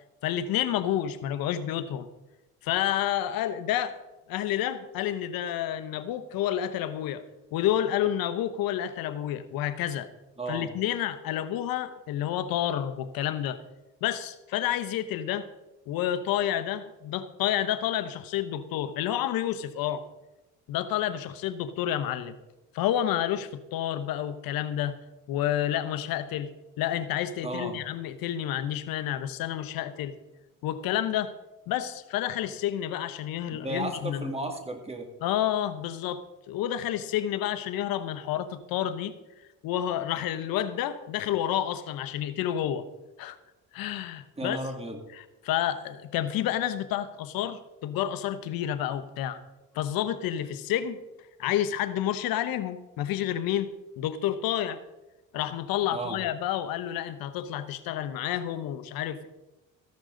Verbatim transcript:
فالاتنين ما جوش ما رجعوش بيوتهم. فقال ده اهل ده قال ان ده ان ابوك هو اللي قتل ابويا، ودول قالوا ان ابوك هو اللي قتل ابويا، وهكذا. اه فالاتنين قلبوها اللي هو طار والكلام ده. بس فده عايز يقتل ده، وطايع ده ده الطايع ده طالع بشخصيه دكتور اللي هو عمرو يوسف. اه ده طالع بشخصيه دكتور يا معلم. فهو ما قالوش في الطار بقى والكلام ده، ولا مش هقتل، لا انت عايز تقتلني يا اه عم اقتلني ما عنديش مانع، بس انا مش هقتل والكلام ده. بس فدخل السجن بقى عشان يهرب ده يهرب عسكر في من المعسكر كده. اه بالظبط. ودخل السجن بقى عشان يهرب من حوارات الطار دي، وراح الواد ده داخل وراه اصلا عشان يقتله جوه. يا نهار بس ابيض. فكان في بقى ناس بتاعت اثار، تجار اثار كبيره بقى وبتاع. فالظابط اللي في السجن عايز حد مرشد عليهم، مفيش غير مين؟ دكتور طايع. راح مطلع طايع اه بقى وقال له لا انت هتطلع تشتغل معاهم ومش عارف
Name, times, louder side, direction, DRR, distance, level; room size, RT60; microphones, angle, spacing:
voice 1, 0.2-2.1 2.6-4.0 4.3-7.2 7.5-10.1 10.5-13.6 14.0-15.5 15.9-20.0 20.7-22.3 22.7-24.9 25.3-26.5 26.8-30.1 30.6-31.3 31.7-34.3 35.2-39.1 39.6-42.8 43.2-43.4 43.7-44.6 45.1-49.4 49.7-51.0 51.4-53.7 54.0-54.8 55.3-59.3, left 11 dB, 75° left, 12 dB, 0.9 m, -29 dB
voice 2, 10.4-10.7 27.4-27.8 33.5-35.1 44.4-45.0 55.9-56.2, right 2 dB, 15° right, 4 dB, 2.3 m, -34 dB
14.5 x 11.5 x 3.8 m, 1.0 s
cardioid pair, 100°, 35 cm